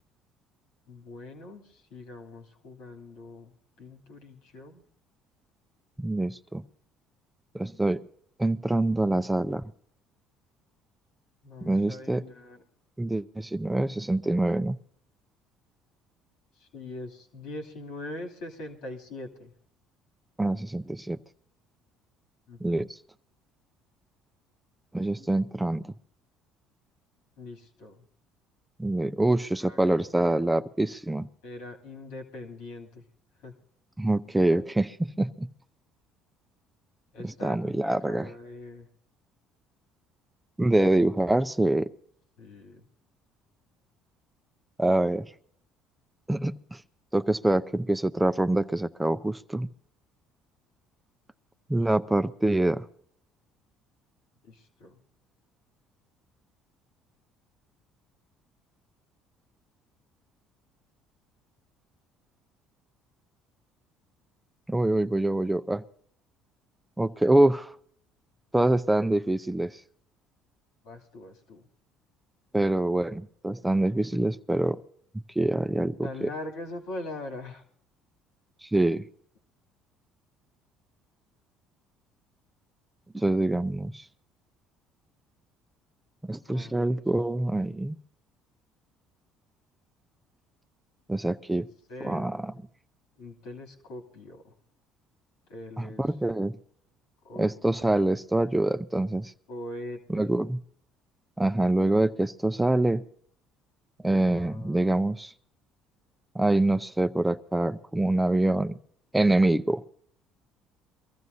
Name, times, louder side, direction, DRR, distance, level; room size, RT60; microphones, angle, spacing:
voice 1, 0.9-4.8 11.4-12.6 16.5-19.5 22.5-22.8 27.4-28.0 29.6-29.8 31.4-33.1 33.4-33.5 37.1-38.9 42.4-42.8 54.4-55.0 70.8-71.6 76.0-77.6 86.4-87.0 87.3-87.4 91.5-92.6 93.2-94.5 95.5-96.2 97.2-97.9 99.5-100.4 104.0-105.0, left 2 dB, 85° left, 2 dB, 2.8 m, -42 dB
voice 2, 6.0-6.6 7.5-8.0 8.4-9.6 11.6-12.2 13.0-14.8 20.4-21.2 22.6-22.9 24.9-25.9 28.8-31.3 34.0-35.5 37.2-38.3 40.6-41.9 44.8-45.3 46.3-46.6 47.1-49.7 51.7-52.8 64.7-65.8 67.0-67.7 68.5-69.7 72.5-74.8 75.4-76.0 78.6-79.0 83.1-84.0 86.3-88.0 91.1-91.7 92.0-92.5 95.8-96.5 97.4-99.3 100.1-100.6 101.4-103.0 104.0-105.3 106.4-108.7 109.1-109.8, right 1 dB, 10° right, 11 dB, 0.5 m, -25 dB
23.5 x 14.0 x 2.7 m, 0.62 s
supercardioid pair, 90°, 0 cm